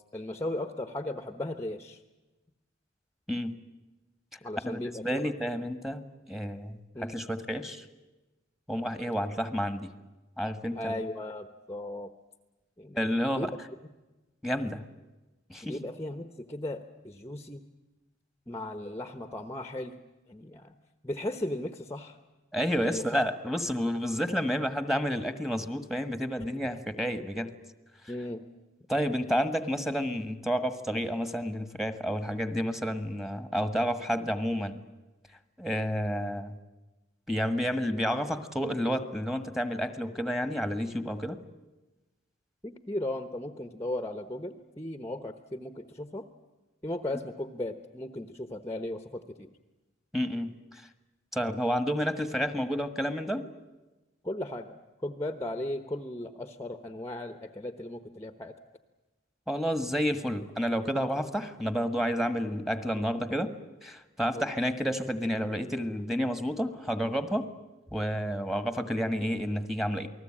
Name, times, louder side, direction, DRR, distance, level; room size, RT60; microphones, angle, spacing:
voice 1, 0.1-2.0 4.4-5.2 6.9-7.2 10.7-12.1 12.8-13.6 15.6-17.6 18.5-19.9 20.3-20.7 21.0-22.2 22.8-23.0 28.1-28.4 42.6-46.3 46.8-49.5 54.2-54.8 55.0-58.5 64.3-64.5, left 1 dB, 15° left, 10 dB, 1.0 m, -36 dB
voice 2, 4.6-7.8 8.7-9.9 10.4-11.0 13.0-13.5 14.4-14.8 15.5-15.8 22.5-27.5 28.9-34.8 35.6-36.6 37.3-41.4 50.1-50.5 51.3-53.4 59.5-63.5 63.8-67.4 67.9-70.1, equal, ahead, 10 dB, 1.6 m, -30 dB
28.5 x 20.0 x 8.8 m, 1.1 s
head